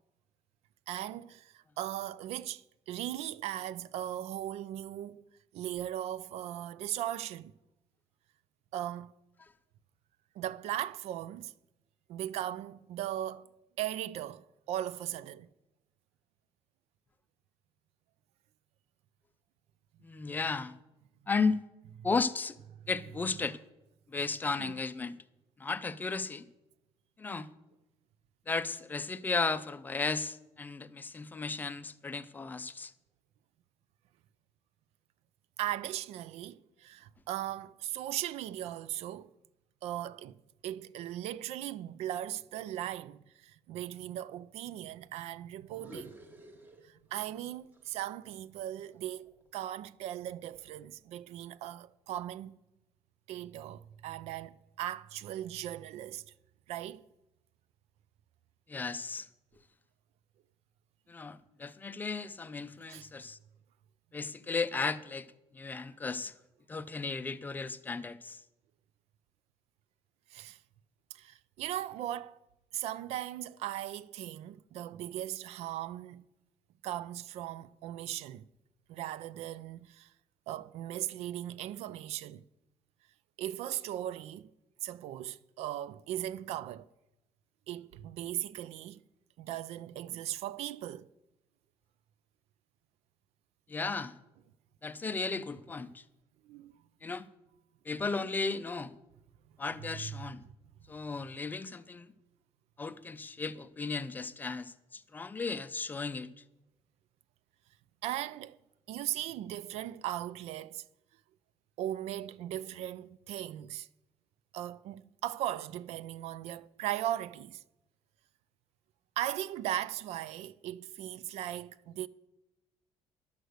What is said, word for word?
and uh, which really adds a whole new layer of uh, distortion. Um, the platforms become the editor all of a sudden. Mm, yeah. And posts get boosted based on engagement, not accuracy. You know, that's recipe uh, for bias and misinformation spreading fast. Additionally, um, social media also uh, it, it literally blurs the line between the opinion and reporting. I mean, some people they can't tell the difference between a commentator and an actual journalist, right? Yes. You know, definitely some influencers basically act like new anchors without any editorial standards. You know what? Sometimes I think the biggest harm comes from omission rather than uh, misleading information. If a story, suppose, um isn't covered, it basically doesn't exist for people. Yeah, that's a really good point. You know, people only know what they are shown. So leaving something out can shape opinion just as strongly as showing it. And you see, different outlets omit different things, uh, of course, depending on their priorities. I think that's why it feels like they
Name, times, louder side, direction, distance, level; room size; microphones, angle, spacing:
voice 1, 0.9-5.2 5.5-7.5 8.7-9.1 10.4-11.5 12.1-13.5 13.8-15.5 22.0-22.1 24.6-24.7 35.6-39.3 39.8-46.2 46.8-52.6 53.3-56.2 56.7-57.1 62.9-63.1 70.3-70.6 71.1-72.4 72.7-76.2 76.8-78.4 78.9-80.1 80.5-82.4 83.4-84.5 84.8-86.9 87.7-89.0 89.4-91.1 96.4-96.7 99.8-100.2 108.0-108.6 108.9-110.8 111.8-113.9 114.5-117.6 119.2-122.1, right 12 dB, 75° right, 0.4 m, -38 dB
voice 2, 20.0-20.7 21.3-21.6 22.0-22.6 22.9-23.6 24.1-25.2 25.6-26.4 27.2-27.5 28.5-32.9 58.7-59.3 61.1-63.4 64.1-65.3 65.5-66.3 66.7-68.4 93.7-94.2 94.8-96.0 97.0-97.3 97.9-98.9 99.6-100.4 100.9-102.1 102.8-106.3, left 4 dB, 15° left, 0.4 m, -35 dB
sound 1, 45.7-47.4 47.7-50.0, equal, 15° right, 1.0 m, -53 dB
11.0 x 6.5 x 7.9 m
cardioid pair, 165°, 11 cm